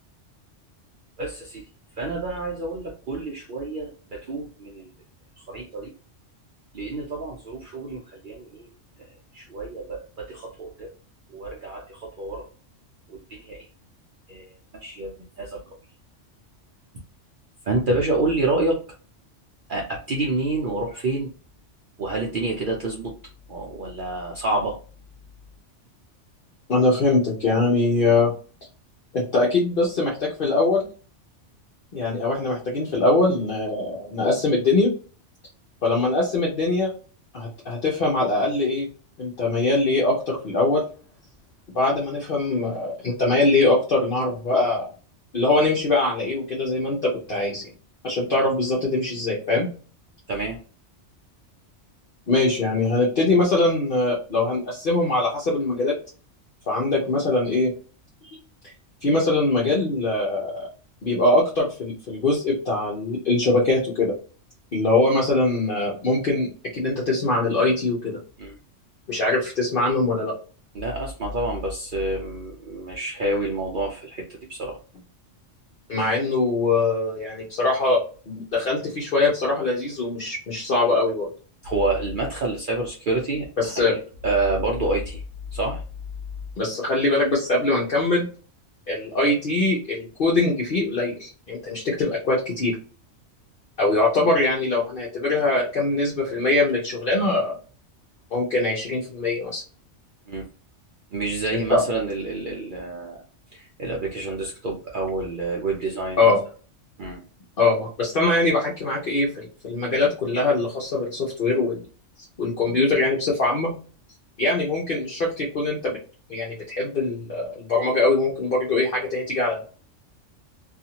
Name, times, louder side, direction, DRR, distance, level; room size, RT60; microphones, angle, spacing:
voice 1, 1.2-1.6 2.0-4.9 5.5-5.9 6.7-8.7 9.3-10.9 11.3-12.5 13.1-13.7 14.3-15.6 17.7-18.8 19.7-21.3 22.0-23.1 23.5-24.8 50.3-50.6 68.4-68.6 70.7-74.2 74.5-74.8 81.6-84.0 84.2-85.2 85.5-85.8 100.3-100.4 101.1-103.2 103.5-106.3 107.0-107.2, right 2 dB, 55° right, -1 dB, 0.6 m, -28 dB
voice 2, 26.7-28.3 29.1-30.9 31.9-34.9 35.8-36.9 37.3-38.9 39.2-40.8 41.7-44.9 45.3-47.7 48.0-49.7 52.3-55.9 56.7-57.7 58.2-58.4 59.0-60.7 61.0-64.1 64.7-68.2 69.1-70.3 75.9-81.3 83.6-83.9 86.6-88.3 88.9-92.8 93.8-97.6 98.3-99.6 101.5-101.8 106.2-106.4 107.6-111.8 112.4-113.7 114.4-116.0 116.3-119.8, left 2 dB, 50° left, -4 dB, 0.9 m, -22 dB
2.6 x 2.4 x 2.8 m, 0.38 s
omnidirectional pair, 1.3 m